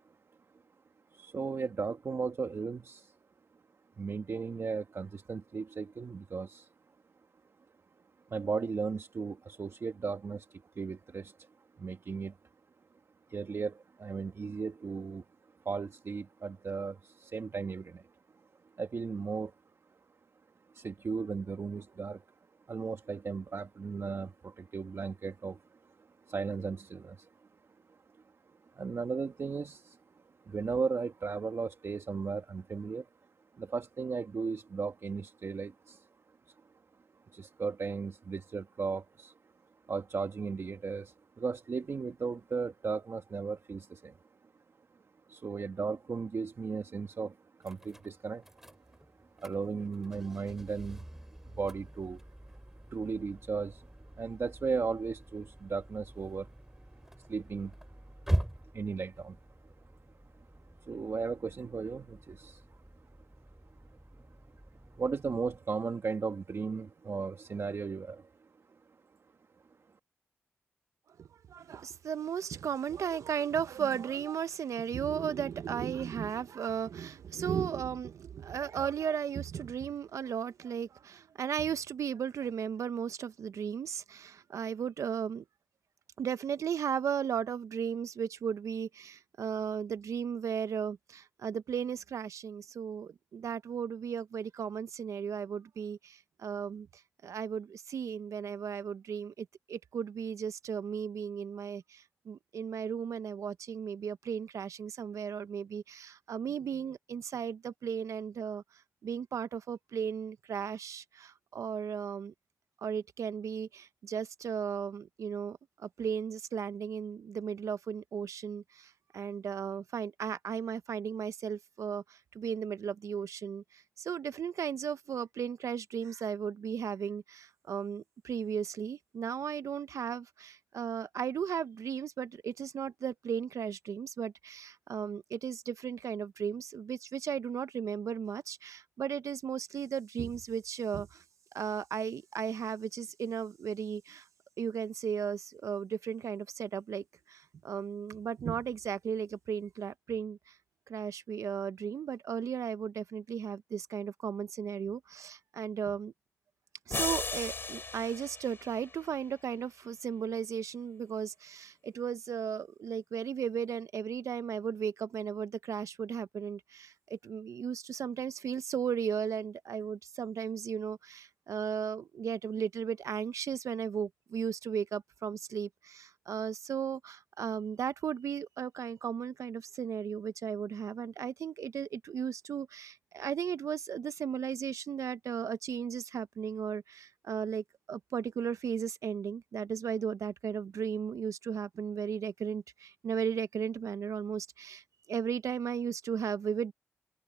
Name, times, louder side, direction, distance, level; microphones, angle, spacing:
voice 1, 1.1-3.2 4.0-6.7 8.3-11.5 11.8-12.4 13.3-15.3 15.6-18.1 18.8-19.5 20.7-22.2 22.7-27.5 27.9-28.0 28.7-30.0 30.4-33.1 33.6-36.1 36.5-36.6 37.3-39.4 39.9-44.2 45.3-48.6 49.2-51.1 51.4-52.3 52.9-53.9 54.1-56.5 57.2-58.4 58.7-59.4 59.6-59.7 60.3-60.4 60.8-62.8 65.0-68.8, right 5 dB, 60° right, 2.1 m, -36 dB
sound 1, 47.6-65.6, equal, 5° right, 3.3 m, -43 dB
voice 2, 71.2-85.4 86.2-108.6 109.0-112.3 112.8-141.2 141.5-144.3 144.6-150.6 150.9-156.1 156.9-196.7, right 7 dB, 80° right, 0.8 m, -35 dB
sound 2, 156.9-159.4, left 5 dB, 65° left, 2.1 m, -51 dB
sound 3, 156.9-159.3, left 3 dB, 45° left, 3.4 m, -37 dB
cardioid pair, 45°, 5 cm